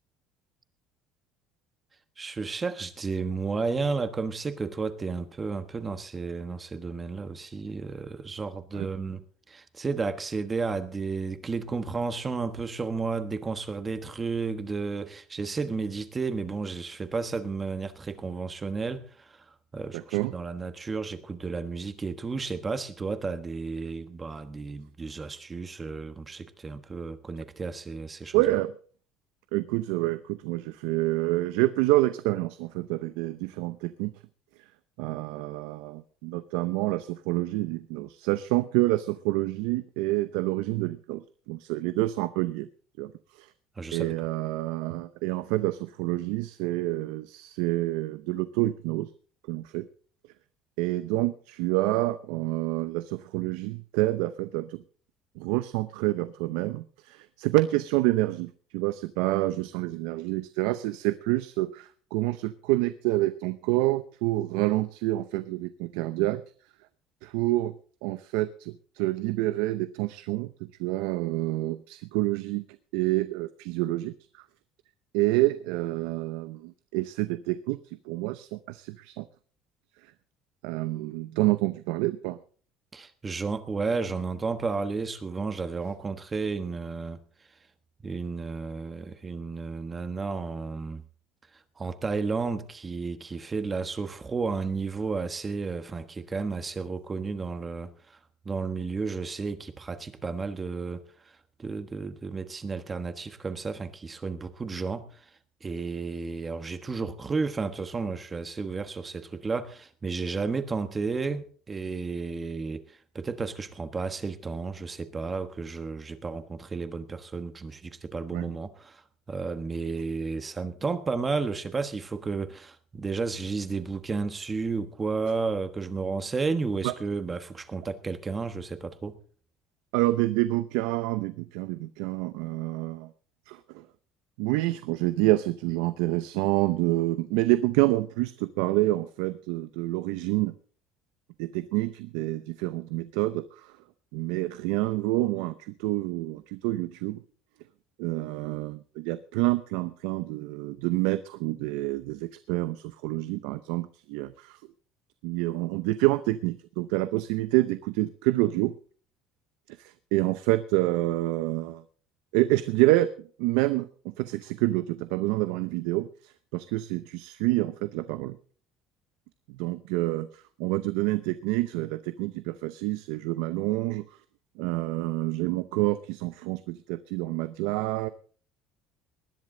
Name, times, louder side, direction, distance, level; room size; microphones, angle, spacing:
voice 1, 2.2-19.4 19.7-28.4 43.8-44.2 82.9-87.2 88.0-91.0 91.8-98.2 98.4-101.1 101.6-105.2 105.6-119.0 119.3-129.2, right 4 dB, 20° right, 1.3 m, -32 dB
voice 2, 19.9-20.3 28.3-28.7 29.5-34.1 35.0-42.7 43.0-43.5 43.9-49.1 49.5-49.8 50.8-54.8 55.4-66.4 67.2-67.7 68.0-72.7 72.9-74.4 75.1-77.8 78.1-79.2 80.6-82.4 118.3-118.5 126.8-126.9 129.9-133.1 133.5-133.8 134.4-140.5 141.4-143.7 144.1-147.2 148.0-154.6 155.2-158.7 159.7-161.8 162.3-163.1 163.4-168.4 169.6-174.0 174.6-178.1, right 18 dB, 90° right, 0.7 m, -28 dB
20.0 x 11.0 x 3.8 m
cardioid pair, 135°, 0 cm